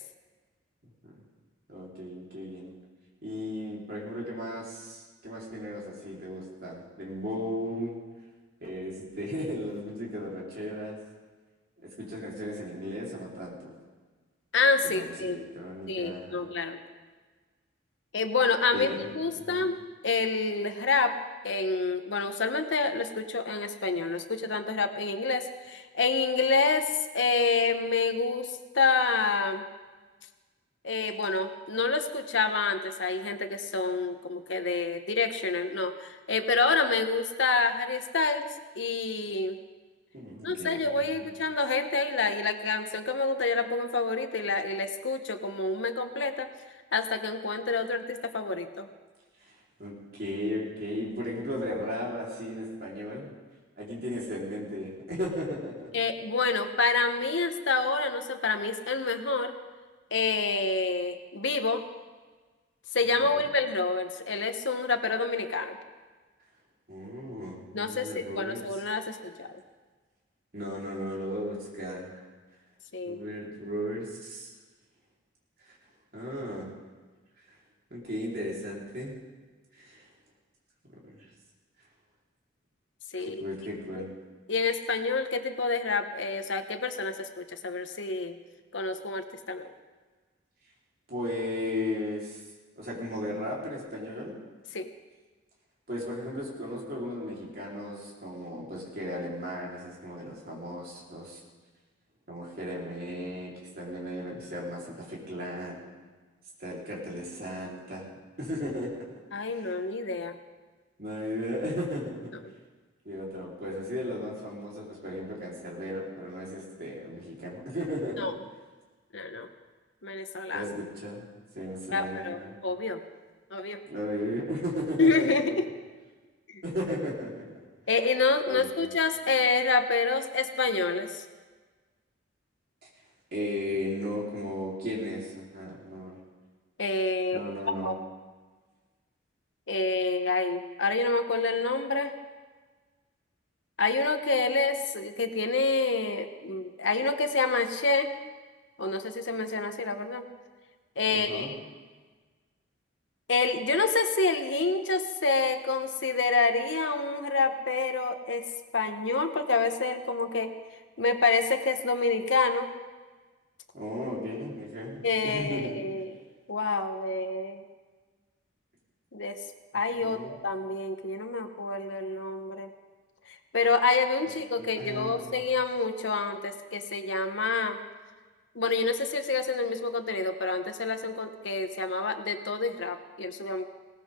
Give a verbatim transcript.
Ok, qué bien. Y por ejemplo, ¿qué más, qué más géneros así te gustan? Dembow, este, las músicas de rancheras. ¿Escuchas canciones en inglés o no tanto? Ah, sí, Música sí, sí, electrónica. no, claro. Eh, bueno, a mí me Eh, gusta el rap en, bueno, usualmente lo escucho en español, no escucho tanto rap en inglés. En inglés eh, me gusta, eh, bueno, no lo escuchaba antes, hay gente que son como que de Directional, no, Eh, pero ahora me gusta Harry Styles y no ok. sé, yo voy escuchando gente y la, y la canción que me gusta yo la pongo en favorita y la, y la escucho como un mes completa hasta que encuentre otro artista favorito. Ok, ok. Por ejemplo, de rap así en español, ¿a quién tienes en mente? Eh, bueno, para mí hasta ahora, no sé, para mí es el mejor eh, vivo. Se llama Wilmer Roberts. Él es un rapero dominicano. Uh, No sé Wilmer si, bueno, seguro no lo has Roberts. escuchado. No, no, no, lo voy a buscar. Sí. Wilmer Roberts. Ah, ok, interesante. Roberts. Qué Sí. cool, qué cool. Y en español, ¿qué tipo de rap, eh, o sea, qué personas escuchas? A ver si conozco un artista nuevo. Pues, o sea, como de rap en español. Sí. Pues, por ejemplo, conozco algunos mexicanos como, pues, que alemanes, es como de los famosos, como Jeremix, también hay una que se llama Santa Fe Clan, está el Cartel de Santa. Ay, no, ni idea. No hay idea. No. Y otro, pues así de los más famosos, pues por ejemplo Canserbero, pero no es este mexicano. No, no, no. ¿Lo has Venezolano. escuchado? Sí, me Claro, pero suena. obvio, obvio. Eh, ¿y no, no escuchas eh, raperos españoles? Eh, no, como quién es. Ajá, no, no, Eh, no, no. eh, ay, ahora yo no me acuerdo el nombre. Hay uno que él es, que tiene, mm, hay uno que se llama Che, o no sé si se menciona así, la verdad. Eh, Ajá. él- yo no sé si el Hincho se consideraría un rapero español, porque a veces él como que me parece que es dominicano. Oh, ok, ok. Eh, wow, eh, des- hay otro Mm, también que yo no me acuerdo el nombre. Pero hay había un chico que yo ah, seguía mucho antes que se llama, bueno, yo no sé si él sigue haciendo el mismo contenido, pero antes él hacía un con- que se llamaba De Todo y Rap y él subía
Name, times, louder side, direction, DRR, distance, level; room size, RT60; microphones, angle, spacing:
voice 1, 1.7-2.7 3.2-8.0 8.6-11.0 11.8-13.7 14.8-16.5 18.7-19.1 19.3-19.6 40.1-41.2 49.8-53.3 53.8-55.9 63.2-63.4 66.9-68.8 70.5-72.2 73.0-74.5 76.1-76.7 77.9-79.1 79.7-80.1 81.0-81.2 83.2-84.1 91.1-92.4 92.8-94.3 95.9-101.4 102.3-105.8 106.6-108.1 108.4-108.9 109.5-109.7 111.0-112.3 113.0-118.3 120.5-121.3 121.5-122.5 123.9-125.3 126.6-127.5 128.5-128.7 133.3-136.2 137.3-137.9 151.1-151.5 163.7-165.8 170.0-170.3 174.2-175.4, left 1 dB, 50° right, -4 dB, 4.2 m, -36 dB
voice 2, 14.5-15.4 15.9-16.8 18.1-18.9 19.1-19.8 20.0-21.1 21.4-26.9 27.1-29.6 30.8-38.4 38.8-39.6 40.4-46.5 46.9-48.9 55.9-59.5 60.1-61.8 62.9-65.8 67.7-69.5 72.9-73.2 83.1-83.4 84.0-84.1 84.5-88.4 88.7-89.6 94.7-94.9 109.3-110.4 118.2-118.3 119.1-119.5 120.0-120.7 121.9-123.0 123.5-123.8 125.0-125.7 126.5-126.6 127.9-131.2 136.8-138.0 139.7-142.1 143.8-148.1 148.8-150.2 151.0-151.5 153.3-158.4 158.7-160.5 161.0-162.7 165.0-166.2 166.5-167.6 169.1-169.4 169.7-172.7 173.5-177.8 178.5-183.6, left 4 dB, 75° left, 7 dB, 1.1 m, -28 dB
20.0 x 18.5 x 3.8 m, 1.4 s
head